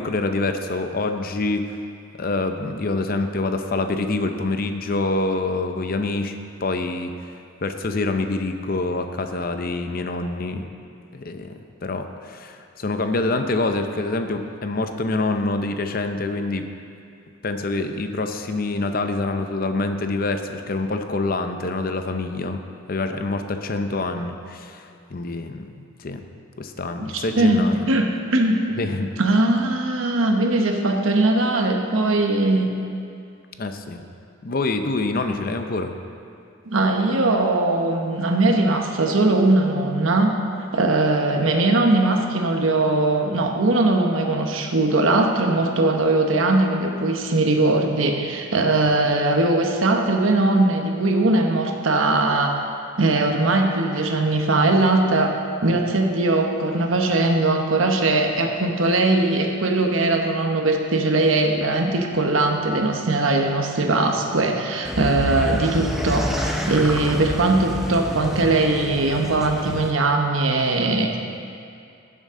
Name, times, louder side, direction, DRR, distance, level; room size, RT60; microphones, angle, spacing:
voice 1, 0.0-1.8 2.2-6.4 6.6-7.1 7.6-10.7 11.1-16.7 17.4-22.6 22.9-26.3 26.6-27.9 28.8-29.1 33.6-34.1 34.4-35.9, left 2 dB, 45° left, 7 dB, 0.6 m, -26 dB
voice 2, 27.0-28.7 29.2-32.7 36.7-40.3 40.7-52.6 53.0-55.3 55.6-71.1, right 2 dB, 90° right, 3 dB, 1.0 m, -20 dB
sound 1, 64.8-69.9, equal, ahead, 0.6 m, -28 dB
15.5 x 7.3 x 3.7 m, 2.4 s
head